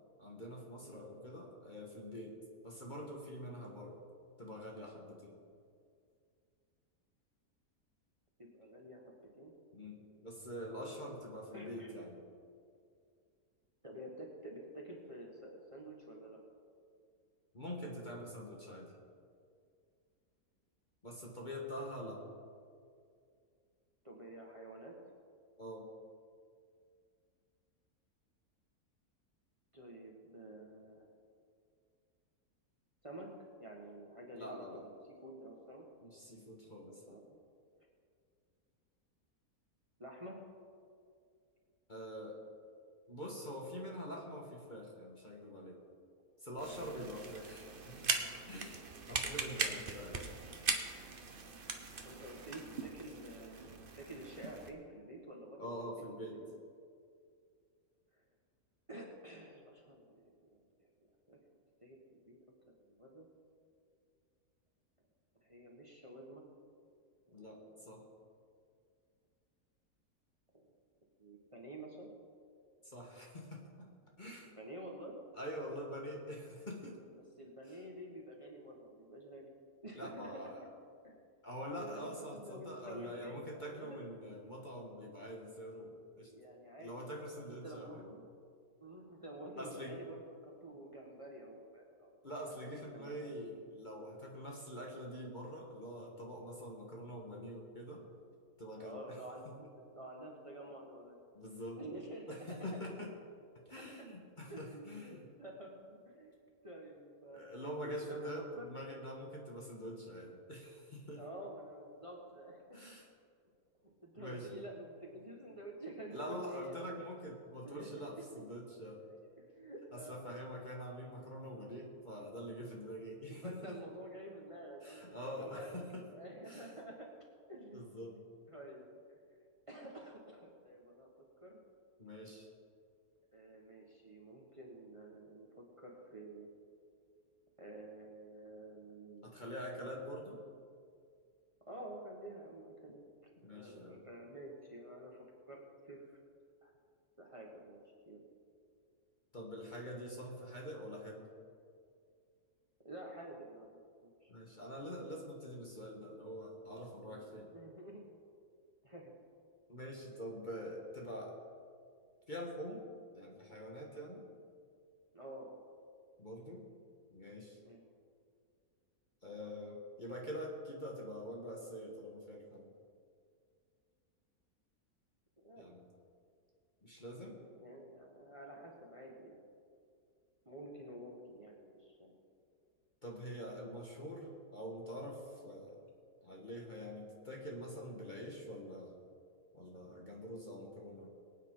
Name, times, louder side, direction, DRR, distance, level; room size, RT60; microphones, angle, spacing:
voice 1, 0.2-4.0 4.4-5.4 9.7-12.2 17.5-19.0 21.0-22.3 25.6-25.9 34.3-34.8 36.0-37.2 41.9-42.4 43.1-45.8 46.4-50.3 55.6-56.4 67.3-68.1 72.8-74.5 75.3-77.0 77.7-77.8 79.9-80.6 81.4-86.3 86.8-88.0 89.6-90.0 92.2-98.1 98.6-99.2 99.4-99.5 101.3-101.8 102.3-103.2 103.5-105.3 107.3-111.2 112.7-113.1 114.1-114.6 116.1-119.0 119.9-123.8 124.8-126.1 126.5-126.7 127.7-128.2 132.0-132.5 139.2-140.4 143.4-144.0 149.3-151.3 154.3-157.5 159.7-161.4 162.3-162.9 163.1-164.3 166.2-166.7 167.1-167.6 169.2-172.7 175.5-175.8 176.8-177.4 183.0-185.9 186.2-189.0 189.5-191.1, equal, 30° left, -1 dB, 1.5 m, -45 dB
voice 2, 8.4-9.5 11.5-11.9 13.8-16.4 24.0-24.9 29.7-31.1 33.0-33.3 33.6-34.8 35.2-35.9 36.7-37.3 40.0-40.4 49.7-50.3 52.0-56.1 56.3-56.5 58.1-58.2 58.9-60.9 61.3-61.4 61.8-62.4 62.9-63.3 65.4-66.4 67.3-68.1 70.5-70.7 71.2-72.1 74.6-75.2 76.8-79.5 79.8-80.4 81.0-81.1 81.7-84.0 86.2-88.3 88.8-92.1 92.9-93.4 98.8-101.2 101.8-102.7 103.7-104.0 104.5-108.7 111.1-112.8 113.8-117.1 117.6-118.2 119.1-119.2 119.5-120.3 123.3-125.8 126.1-127.1 127.5-129.2 129.7-131.1 131.4-131.6 133.3-136.5 137.6-139.3 141.7-145.2 145.5-146.2 146.6-146.7 147.2-147.8 148.0-148.2 152.8-154.4 157.0-157.3 157.5-158.0 158.8-159.1 165.1-165.6 167.6-167.9 175.4-175.7 177.4-179.4 180.4-182.2, right 1 dB, 20° right, -1 dB, 1.5 m, -50 dB
gun reload-A, 46.6-54.7, right 4 dB, 40° right, 1.0 m, -40 dB
22.5 x 9.3 x 3.9 m, 2.3 s
omnidirectional pair, 1.6 m